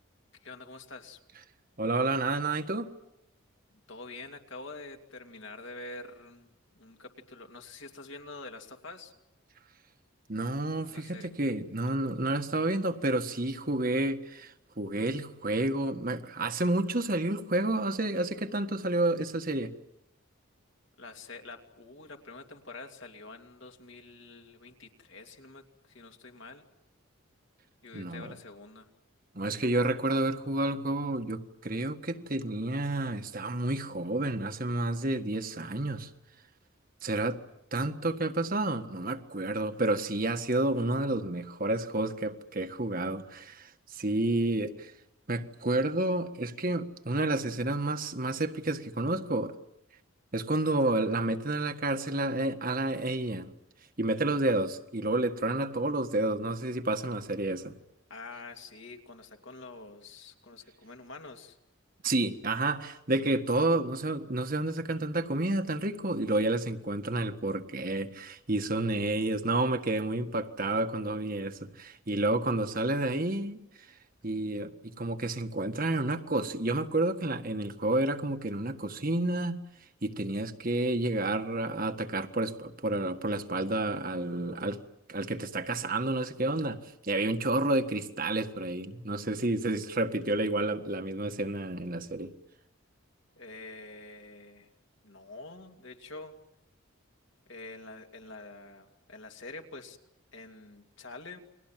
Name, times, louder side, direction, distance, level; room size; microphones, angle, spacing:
voice 1, 0.4-1.2 3.9-6.5 6.7-9.1 10.9-11.3 21.0-25.6 25.9-26.6 27.8-28.9 58.1-61.6 63.2-63.4 93.4-94.7 95.0-96.3 97.5-100.0 100.3-101.4, left 3 dB, 60° left, 2.7 m, -46 dB
voice 2, 1.8-2.9 10.3-19.7 27.9-28.3 29.3-36.1 37.0-37.4 37.7-44.9 45.3-49.5 50.3-53.5 54.0-57.8 62.0-73.6 74.2-79.6 80.0-84.8 85.1-86.8 87.0-92.3, right 2 dB, 40° right, 1.6 m, -30 dB
30.0 x 23.0 x 7.6 m
head